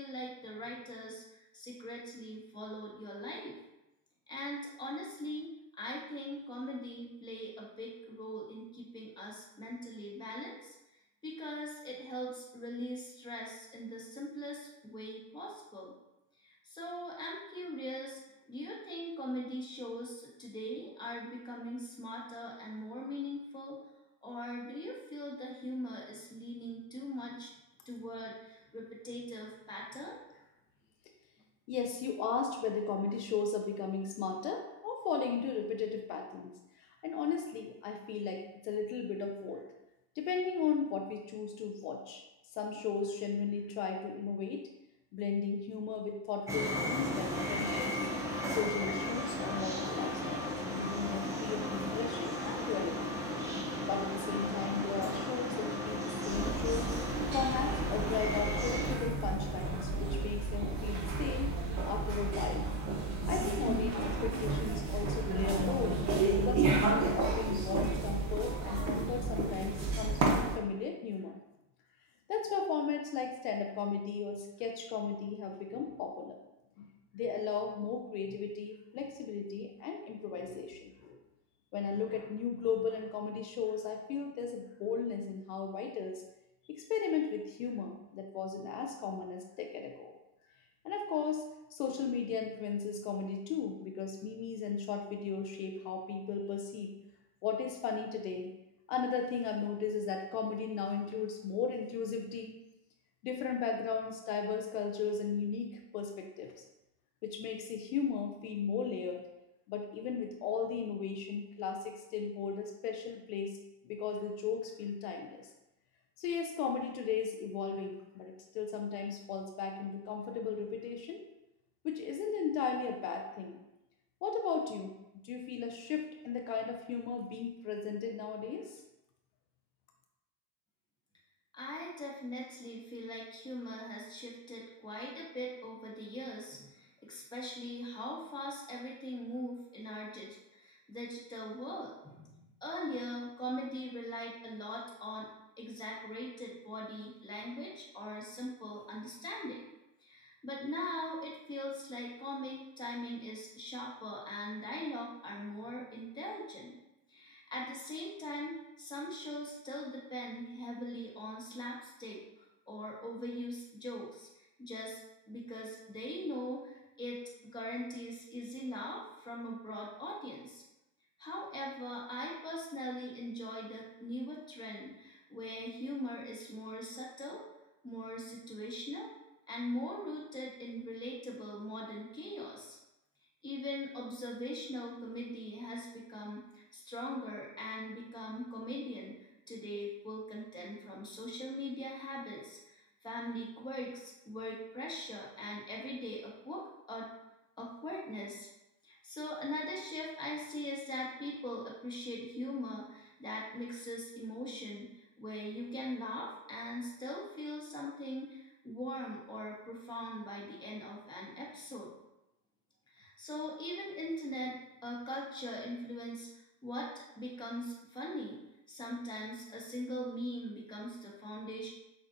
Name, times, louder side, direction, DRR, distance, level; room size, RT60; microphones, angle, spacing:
voice 1, 0.0-3.6 4.3-5.5 5.8-10.7 11.2-15.9 16.4-18.2 18.5-23.8 24.2-27.5 27.8-30.2 131.5-145.3 145.6-149.7 150.0-156.7 157.1-165.0 165.3-170.6 171.2-177.4 177.8-179.1 179.5-182.8 183.4-197.1 197.6-198.5 198.8-211.9 212.9-216.9 217.1-218.4 218.7-221.7, left 1 dB, 10° left, -4 dB, 1.2 m, -42 dB
voice 2, 31.7-39.7 40.2-42.2 42.6-44.7 45.1-48.1 48.5-53.1 53.8-56.9 57.3-61.5 61.8-62.7 63.3-66.0 66.4-71.4 72.3-76.4 76.8-76.9 77.1-81.2 81.7-86.2 86.7-90.1 90.8-91.4 91.7-96.9 97.4-98.5 98.9-102.5 103.2-106.5 107.2-109.3 109.7-113.6 113.8-115.5 116.2-121.2 121.8-123.6 124.2-124.9 125.2-128.8, left 6 dB, 70° left, 3 dB, 0.7 m, -36 dB
sound 1, 46.5-58.9, left 1 dB, 5° right, 0.6 m, -36 dB
sound 2, 56.3-70.6, right 3 dB, 35° right, 0.9 m, -32 dB
6.5 x 2.6 x 2.6 m, 0.92 s
supercardioid pair, 100°, 47 cm